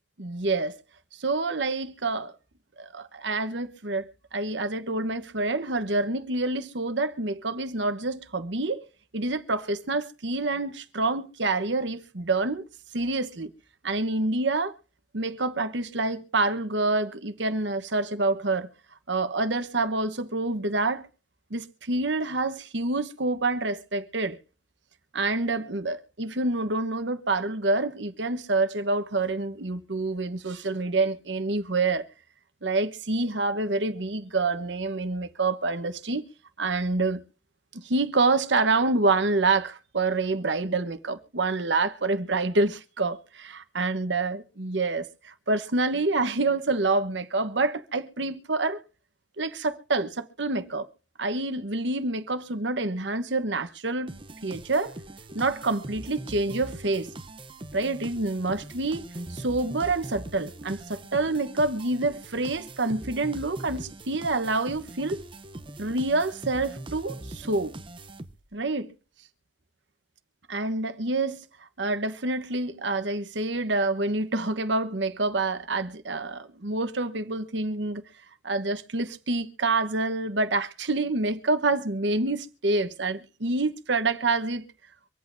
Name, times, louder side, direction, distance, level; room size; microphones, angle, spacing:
voice 1, 0.2-0.8 1.2-2.3 2.8-8.8 9.1-12.6 12.9-13.5 13.8-14.7 15.1-18.7 19.1-21.1 21.5-24.4 25.1-32.0 32.6-36.2 36.6-37.2 37.7-48.8 49.4-50.9 51.2-54.9 55.3-57.1 57.7-65.2 65.8-67.7 68.5-68.9 70.5-71.4 71.8-78.0 78.4-84.6, right 3 dB, 70° right, 1.2 m, -27 dB
sound 1, 54.1-68.6, right 1 dB, 30° right, 0.8 m, -42 dB
25.0 x 8.4 x 2.7 m
head